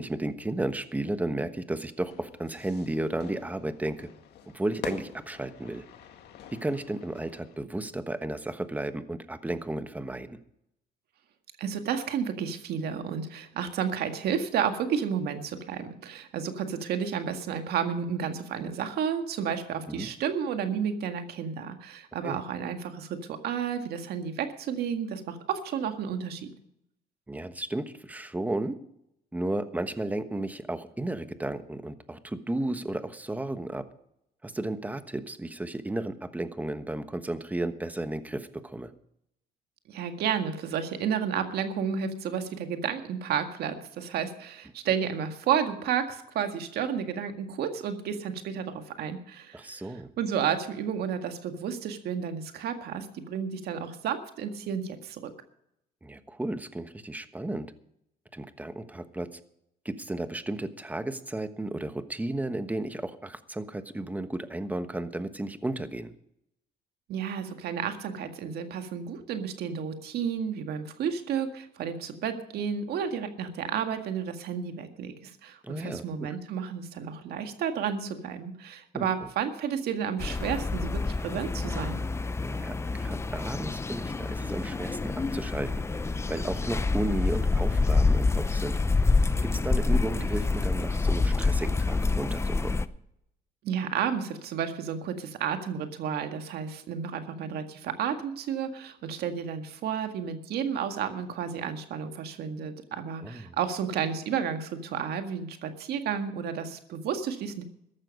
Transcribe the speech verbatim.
Ich mit den Kindern spiele, dann merke ich, dass ich doch oft ans Handy oder an die Arbeit denke, obwohl ich eigentlich abschalten will. Wie kann ich denn im Alltag bewusster bei einer Sache bleiben und Ablenkungen vermeiden? Also das kennen wirklich viele und Achtsamkeit hilft, da auch wirklich im Moment zu bleiben. Also konzentriere dich am besten ein paar Minuten ganz auf eine Sache, zum Beispiel auf die Mhm. Stimmen oder Mimik deiner Kinder. Aber Okay. auch ein einfaches Ritual, wie das Handy wegzulegen, das macht oft schon auch einen Unterschied. Ja, das stimmt schon. Nur manchmal lenken mich auch innere Gedanken und auch To-Dos oder auch Sorgen ab. Hast du denn da Tipps, wie ich solche inneren Ablenkungen beim Konzentrieren besser in den Griff bekomme? Ja, gerne. Für solche inneren Ablenkungen hilft sowas wie der Gedankenparkplatz. Das heißt, stell dir einmal vor, du parkst quasi störende Gedanken kurz und gehst dann später darauf ein. Ach so. Und so Atemübungen oder das bewusste Spüren deines Körpers, die bringen dich dann auch sanft ins Hier und Jetzt zurück. Ja, cool, das klingt richtig spannend. Mit dem Gedankenparkplatz. Gibt es denn da bestimmte Tageszeiten oder Routinen, in denen ich auch Achtsamkeitsübungen gut einbauen kann, damit sie nicht untergehen? Ja, so kleine Achtsamkeitsinseln passen gut in bestehende Routinen, wie beim Frühstück, vor dem Zubettgehen oder direkt nach der Arbeit, wenn du das Handy weglegst. Und Ah ja, feste gut. Momente machen es dann auch leichter, dran zu bleiben. Aber Okay. wann fällt es dir denn am schwersten, so wirklich präsent zu sein? Ja, gerade abends finde ich, da ist es am schwersten abzuschalten, weil auch noch Uni und Aufgaben im Kopf sind. Gibt es da eine Übung, die hilft mir dann nach so einem stressigen Tag runterzukommen? Ja, abends hilft zum Beispiel so ein kurzes Atemritual. Das heißt, nimm doch einfach mal drei tiefe Atemzüge und stell dir dann vor, wie mit jedem Ausatmen quasi Anspannung verschwindet. Aber Ah. auch so ein kleines Übergangsritual wie ein Spaziergang oder das bewusste Schließen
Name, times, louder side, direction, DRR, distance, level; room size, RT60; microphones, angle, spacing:
voice 1, 0.0-4.1 4.5-5.9 6.5-10.4 19.9-20.1 22.2-22.4 27.3-28.8 29.3-33.9 34.4-38.9 49.5-50.1 56.0-57.7 58.3-59.3 59.8-66.1 75.6-76.3 78.9-79.1 82.4-85.8 86.3-88.8 89.4-92.8 103.2-103.5, right 1 dB, 10° right, 10 dB, 1.2 m, -33 dB
Fire / Fireworks, 2.1-7.6, left 8 dB, 75° left, 1.9 m, -46 dB
voice 2, 11.6-26.5 39.9-49.8 50.2-55.3 67.1-82.0 93.6-107.6, right 7 dB, 70° right, 7 dB, 1.9 m, -31 dB
sound 1, 80.2-92.9, left 3 dB, 15° left, 0.6 m, -27 dB
14.5 x 12.0 x 5.4 m, 0.76 s
cardioid pair, 110°, 17 cm